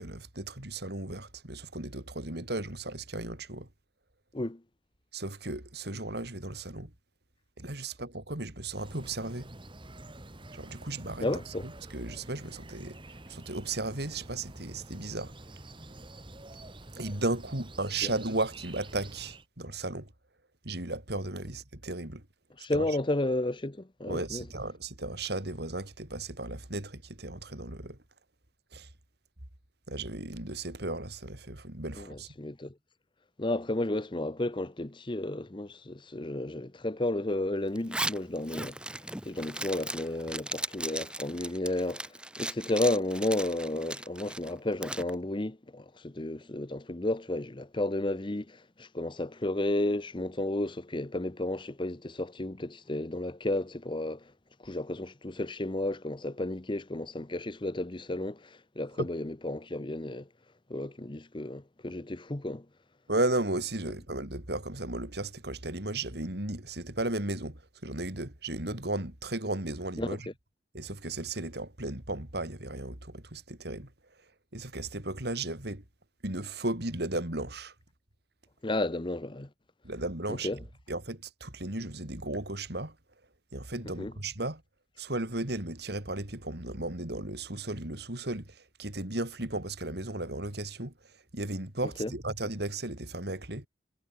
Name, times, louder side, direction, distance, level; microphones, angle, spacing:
voice 1, 0.0-3.7 5.1-6.9 7.6-9.5 10.5-13.0 13.3-15.3 16.9-20.1 20.6-22.2 22.7-23.0 24.1-28.0 28.7-28.9 29.9-32.3 59.0-59.1 63.1-70.3 70.7-73.9 74.5-75.8 76.2-77.7 79.8-80.5 80.9-82.9 83.5-84.6 85.0-90.9 91.3-93.7, right 2 dB, 60° right, 4.0 m, -35 dB
sound 1, 8.7-19.5, right 2 dB, 30° right, 2.2 m, -48 dB
voice 2, 11.2-11.7 18.0-18.1 22.6-24.4 32.0-32.7 33.4-38.8 39.2-42.1 42.4-54.2 54.6-60.3 60.7-62.7 70.0-70.2 78.6-79.5 80.4-80.6 84.0-84.1 92.0-92.1, left 1 dB, 25° left, 0.9 m, -32 dB
Zipper (clothing), 37.8-45.1, right 1 dB, 5° right, 3.4 m, -37 dB
head